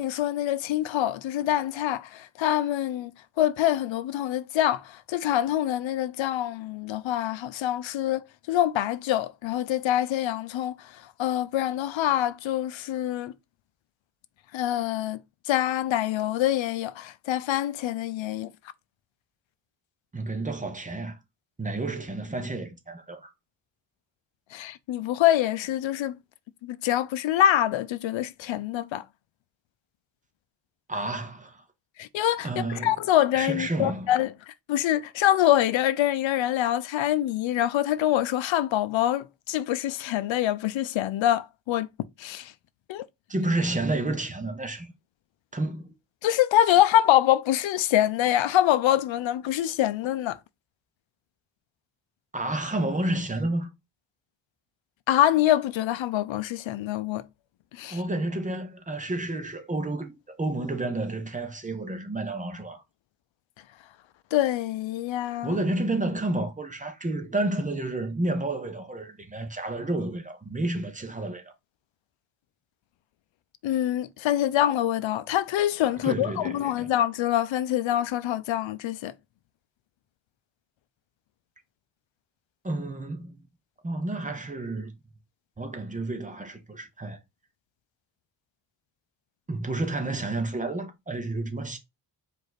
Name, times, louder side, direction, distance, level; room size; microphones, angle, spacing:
voice 1, 0.0-3.1 3.4-13.3 14.5-15.2 15.5-18.5 24.5-26.2 26.6-29.0 32.0-41.9 42.2-42.5 42.9-43.1 46.2-50.4 55.1-57.2 57.7-58.0 64.3-65.6 73.6-79.1, left 12 dB, 85° left, 0.5 m, -25 dB
voice 2, 20.1-21.2 21.6-23.3 30.9-31.6 32.4-32.9 33.3-34.1 43.3-44.9 45.5-45.9 52.3-53.7 57.9-62.8 65.4-71.5 76.0-76.9 82.6-83.4 83.8-84.9 85.6-87.2 89.5-91.8, right 2 dB, 15° right, 0.8 m, -30 dB
4.9 x 2.6 x 4.0 m
wide cardioid pair, 160°, 44 cm